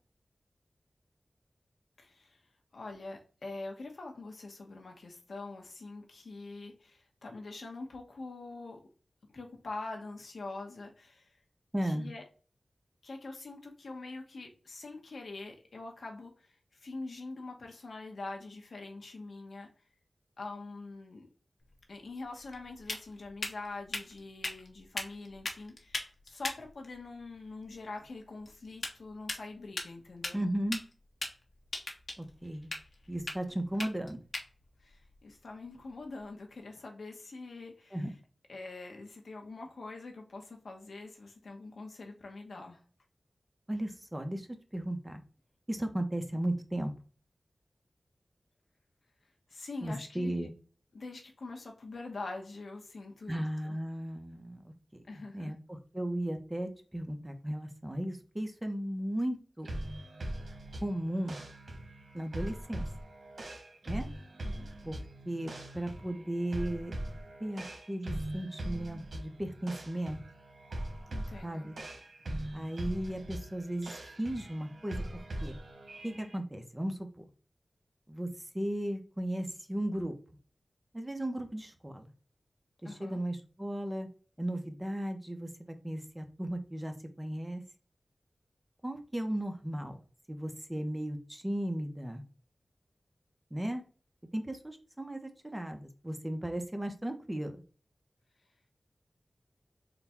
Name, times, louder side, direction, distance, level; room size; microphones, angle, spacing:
voice 1, 2.0-2.4 2.7-8.8 9.3-11.3 11.8-12.2 13.0-19.7 20.4-21.3 21.9-30.4 34.8-38.1 38.5-42.8 49.5-50.5 50.9-53.8 55.1-55.5 64.4-64.7 71.1-71.7 82.8-83.2, left 3 dB, 90° left, 0.9 m, -44 dB
voice 2, 11.7-12.1 30.3-30.8 32.2-32.7 33.1-34.2 37.9-38.1 43.7-44.5 44.7-45.2 45.7-46.9 49.8-50.5 53.3-55.0 55.3-55.6 55.9-59.7 60.8-61.4 62.1-62.9 63.9-64.1 64.8-65.0 65.3-66.9 67.4-70.2 71.4-71.8 72.5-73.9 74.2-75.5 76.0-77.2 78.1-78.3 78.5-80.1 80.9-82.1 82.8-84.1 84.4-87.6 88.8-90.0 90.3-92.2 93.5-93.8 94.3-95.8 96.0-97.5, right 1 dB, 15° right, 0.8 m, -35 dB
sound 1, 21.6-36.3, left 2 dB, 65° left, 1.0 m, -42 dB
sound 2, 59.6-76.3, right 1 dB, 80° right, 1.0 m, -41 dB
3.9 x 2.3 x 4.2 m
wide cardioid pair, 60°, 0 cm